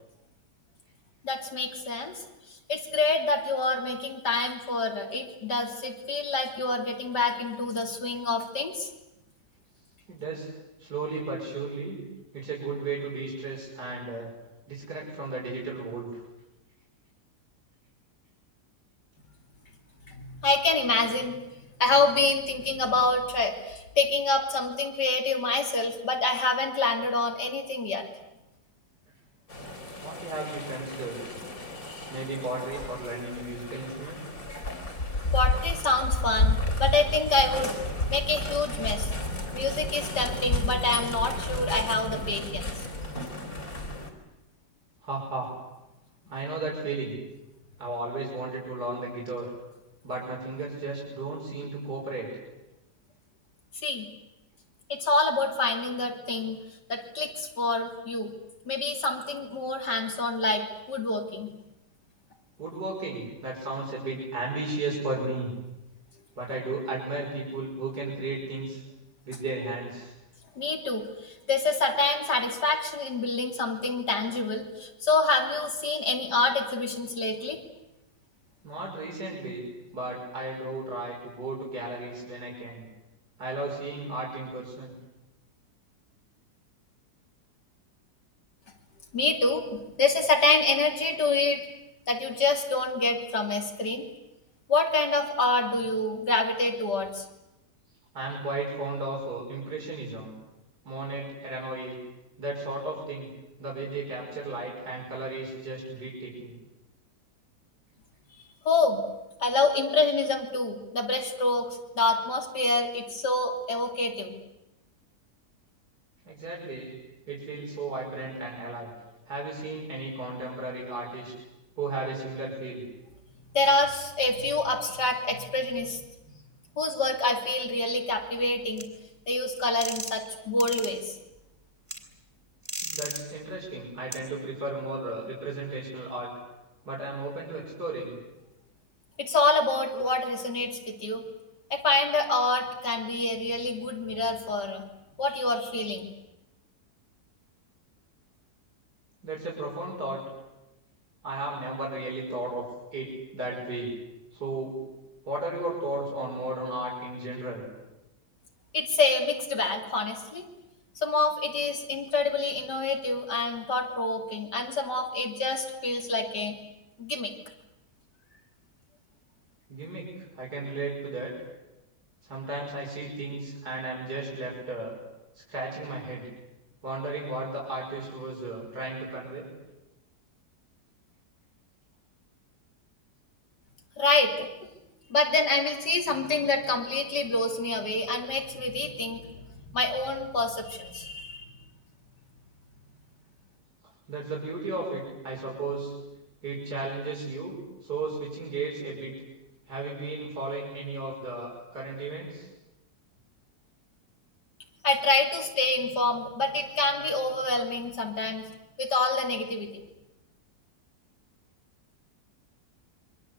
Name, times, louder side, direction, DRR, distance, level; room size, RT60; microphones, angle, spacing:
voice 1, 1.2-2.2 2.7-8.9 20.1-21.4 21.8-28.1 35.3-37.7 38.1-39.1 39.5-42.7 53.8-54.1 54.9-56.6 56.9-58.3 58.7-61.6 70.6-77.6 89.1-91.6 92.1-94.1 94.7-97.2 108.7-109.0 109.4-114.4 123.5-126.0 126.8-128.9 129.3-131.2 139.2-141.2 141.7-144.8 145.2-146.1 158.7-160.5 161.0-166.6 167.0-167.3 184.0-184.5 185.1-189.3 189.7-191.5 204.8-208.4 208.8-209.7, left 3 dB, 85° left, 3 dB, 3.6 m, -27 dB
voice 2, 10.1-10.5 10.8-12.0 12.3-14.3 14.7-16.2 30.0-31.4 32.1-34.2 45.0-45.5 46.3-47.2 47.8-49.5 50.0-52.3 62.6-65.5 66.3-68.8 69.2-70.1 78.6-79.7 79.9-82.8 83.4-84.9 98.1-100.3 100.8-102.0 102.4-103.3 103.6-106.6 116.2-117.0 117.3-118.9 119.3-121.3 121.8-122.8 132.8-136.3 136.8-138.2 149.2-150.2 151.2-152.7 152.9-153.9 154.3-154.8 155.2-157.6 169.7-171.3 172.2-174.9 175.5-176.3 176.8-179.5 194.1-195.9 196.4-197.6 197.8-199.1 199.7-202.5, right 2 dB, 70° right, -3 dB, 6.4 m, -34 dB
sound 1, 29.5-44.1, left 2 dB, 60° left, 4.2 m, -31 dB
sound 2, 128.8-128.9 129.8-130.3 130.6-130.9 131.9-132.0 132.6-133.2 134.1-134.2, right 1 dB, 20° right, 3.0 m, -34 dB
28.5 x 24.0 x 8.2 m, 0.97 s
omnidirectional pair, 1.8 m